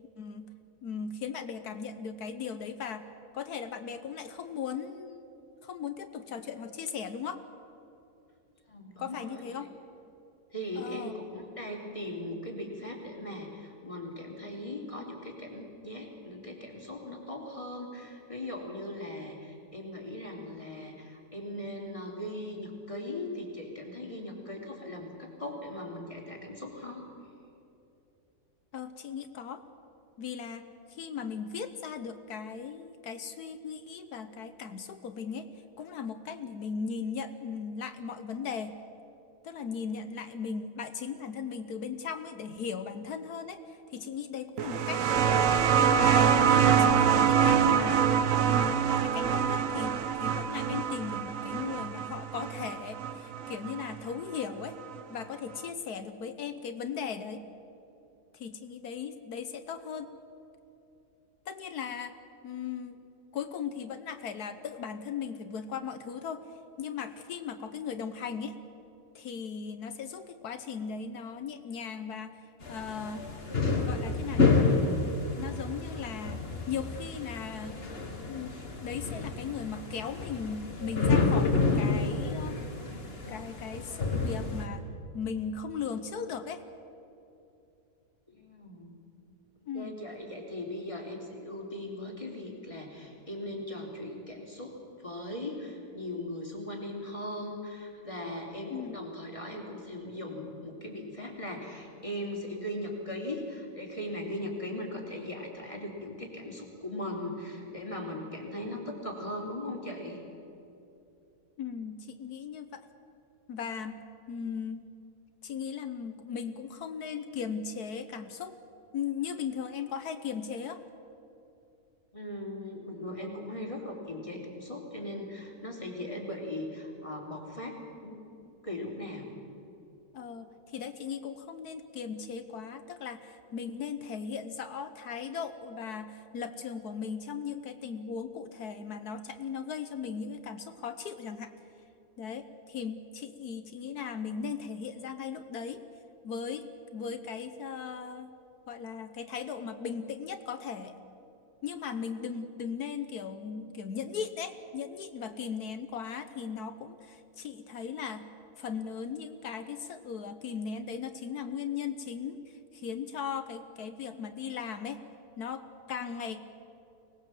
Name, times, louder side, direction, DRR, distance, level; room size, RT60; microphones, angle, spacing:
voice 1, 0.2-0.5 0.8-3.1 3.3-5.3 5.6-7.4 9.0-9.7 10.8-11.2 28.7-29.6 30.2-30.6 30.9-38.8 39.4-45.0 45.9-48.1 49.0-54.8 55.1-57.4 58.3-60.1 61.5-62.2 62.4-63.0 63.3-68.6 69.1-73.3 73.8-74.6 75.4-77.8 78.3-82.6 83.3-84.9 85.1-86.6 89.7-90.0 98.7-99.0 111.6-112.9 113.5-114.0 114.3-114.9 115.4-118.6 118.9-120.8 130.1-141.5 142.2-145.8 146.2-146.6 146.9-148.3 148.7-151.0 151.6-158.3 158.6-165.0 165.4-166.4, left 6 dB, 75° left, 9 dB, 1.5 m, -38 dB
voice 2, 8.7-9.7 10.5-27.1 88.3-88.9 89.7-110.2 122.1-128.2 128.6-129.3, left 1 dB, 20° left, 0 dB, 3.3 m, -39 dB
sound 1, 44.6-53.8 55.0-55.1, right 7 dB, 60° right, 1.2 m, -25 dB
sound 2, 72.6-84.7, left 4 dB, 40° left, 2.1 m, -29 dB
24.0 x 19.5 x 7.7 m, 2.8 s
omnidirectional pair, 1.7 m